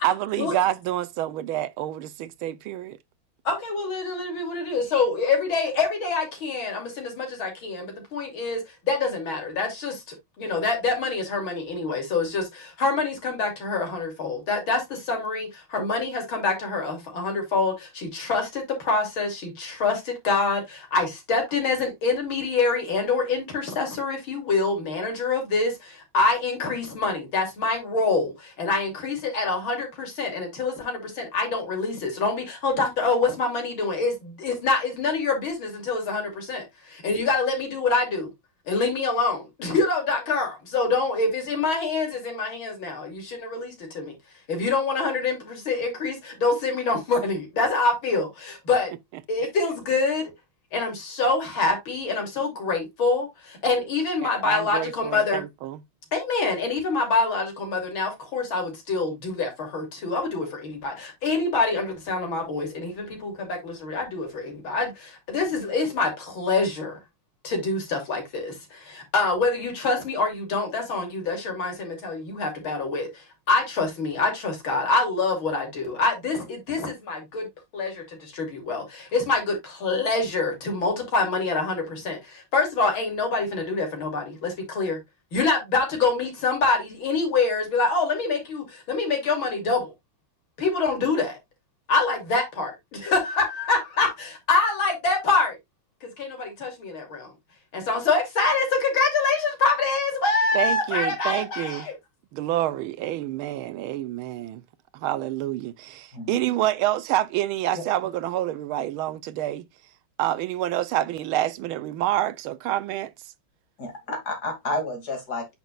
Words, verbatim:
I believe what? God's doing something with that over the six day period. Okay, well, let, let it be what it is. So every day, every day I can, I'm gonna send as much as I can. But the point is, that doesn't matter. That's just, you know, that, that money is her money anyway. So it's just her money's come back to her a hundredfold. That that's the summary. Her money has come back to her a, a hundredfold. She trusted the process. She trusted God. I stepped in as an intermediary and or intercessor, if you will, manager of this. I increase money. That's my role. And I increase it at one hundred percent. And until it's one hundred percent, I don't release it. So don't be, oh, doctor, oh, what's my money doing? It's it's not, it's none of your business until it's one hundred percent. And you got to let me do what I do. And leave me alone. You know, dot com. So don't, if it's in my hands, it's in my hands now. You shouldn't have released it to me. If you don't want a one hundred percent increase, don't send me no money. That's how I feel. But it feels good. And I'm so happy and I'm so grateful. And even my biological mother... Amen. And even my biological mother, now, of course, I would still do that for her, too. I would do it for anybody. Anybody under the sound of my voice, and even people who come back and listen to me, I do it for anybody. I, this is, it's my pleasure to do stuff like this. Uh, whether you trust me or you don't, that's on you. That's your mindset mentality you have to battle with. I trust me. I trust God. I love what I do. I this this is my good pleasure to distribute wealth. It's my good pleasure to multiply money at one hundred percent. First of all, ain't nobody finna do that for nobody. Let's be clear. You're not about to go meet somebody anywhere and be like, oh, let me make you, let me make your money double. People don't do that. I like that part. I like that part. Because can't nobody touch me in that realm. And so I'm so excited. So congratulations, Prophetess. Woo! Thank you. Thank you. Glory. Amen. Amen. Hallelujah. Anyone else have any? I said we're going to hold everybody long today. Uh, anyone else have any last minute remarks or comments? Yeah, I, I, I would just like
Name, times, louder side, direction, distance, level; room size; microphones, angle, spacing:
voice 1, 0.0-3.0 54.2-55.8 100.5-101.9 102.3-104.6 104.9-109.7 110.2-113.1, right 13 dB, 90° right, 1.5 m, -27 dB
voice 2, 3.5-38.3 38.7-44.2 44.5-48.9 49.3-50.3 50.7-55.4 56.1-67.0 67.4-77.5 77.7-85.0 85.3-89.9 90.6-91.4 91.9-95.6 96.0-97.3 97.7-102.0, left 3 dB, 75° left, 3.6 m, -26 dB
voice 3, 113.8-115.5, left 2 dB, 50° left, 2.8 m, -31 dB
9.1 x 6.0 x 2.4 m
omnidirectional pair, 2.3 m